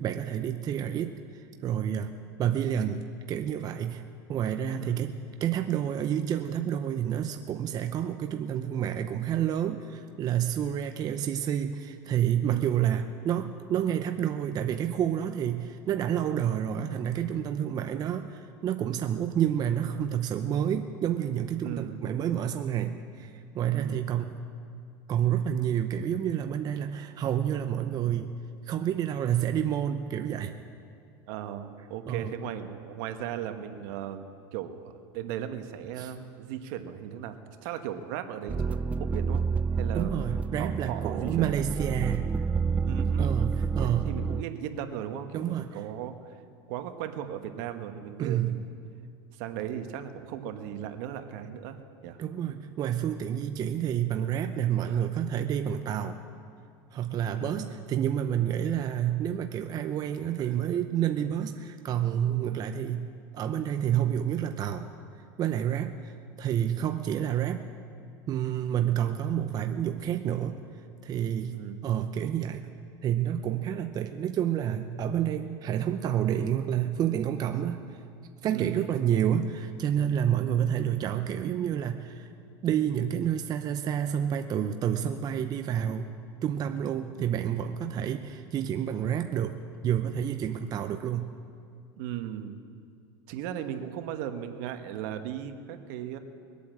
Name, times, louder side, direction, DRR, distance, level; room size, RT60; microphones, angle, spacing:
voice 1, 0.0-3.0 3.3-4.0 4.3-24.4 25.1-28.3 28.7-30.6 32.1-32.3 36.0-36.1 39.9-42.3 43.2-44.1 45.3-45.7 48.2-48.6 52.2-56.2 56.9-63.1 63.3-64.9 65.4-66.1 66.4-67.7 68.3-70.6 71.0-72.7 73.0-77.8 78.4-82.3 82.6-86.1 86.4-89.6 89.8-91.3, right 9 dB, 35° right, 7 dB, 0.7 m, -29 dB
voice 2, 12.4-12.8 21.6-22.1 23.7-24.0 31.3-34.2 34.5-39.4 39.8-40.1 40.6-41.6 42.8-43.3 43.8-46.4 46.7-48.7 49.3-52.2 54.8-55.1 57.3-57.5 60.4-60.5 71.5-71.8 78.5-78.9 92.0-92.6 93.3-96.2, right 10 dB, 70° right, 8 dB, 1.2 m, -37 dB
sound 1, 38.5-44.4, right 5 dB, 10° right, 0.3 m, -29 dB
21.5 x 8.4 x 7.5 m, 2.3 s
supercardioid pair, 125°, 11 cm